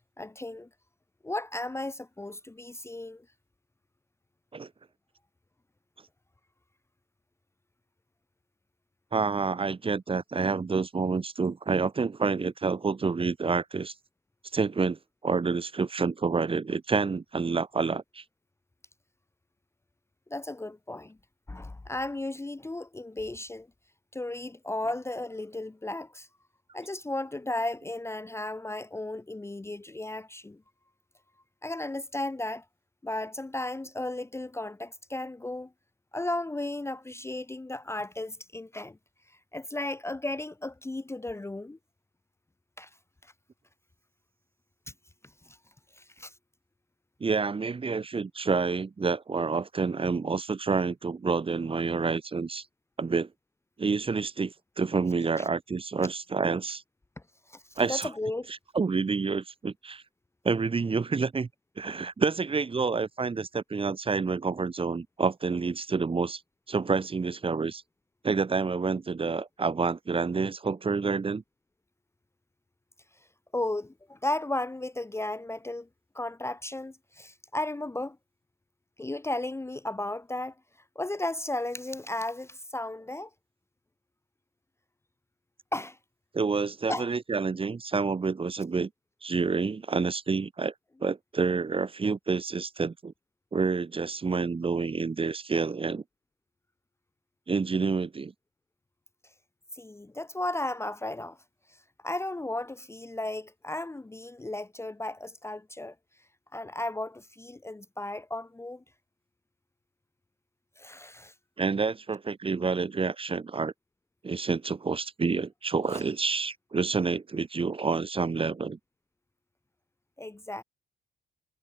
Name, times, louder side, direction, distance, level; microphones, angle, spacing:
voice 1, 0.2-0.7 1.2-3.3 20.3-21.2 21.5-23.7 24.1-26.3 26.7-30.6 31.6-32.6 33.0-35.7 36.1-39.0 39.5-41.8 42.8-42.9 43.2-43.3 45.4-45.6 46.0-46.3 57.5-57.6 57.9-58.5 73.5-75.9 76.1-78.2 79.0-80.5 81.0-83.3 85.7-86.0 86.9-87.1 99.7-101.4 102.0-105.9 106.5-108.8 110.8-111.3 115.9-116.0 120.2-120.6, left 2 dB, 15° left, 0.9 m, -35 dB
voice 2, 9.1-13.9 14.5-18.2 47.2-52.6 53.0-53.3 53.8-56.8 57.8-58.1 58.7-60.0 60.4-61.5 61.8-66.4 66.7-67.8 68.2-71.4 86.3-88.9 89.2-90.7 91.0-93.1 93.5-96.0 97.5-98.3 111.6-113.7 114.2-118.8, right 4 dB, 25° right, 1.1 m, -28 dB
cardioid pair, 90°, 20 cm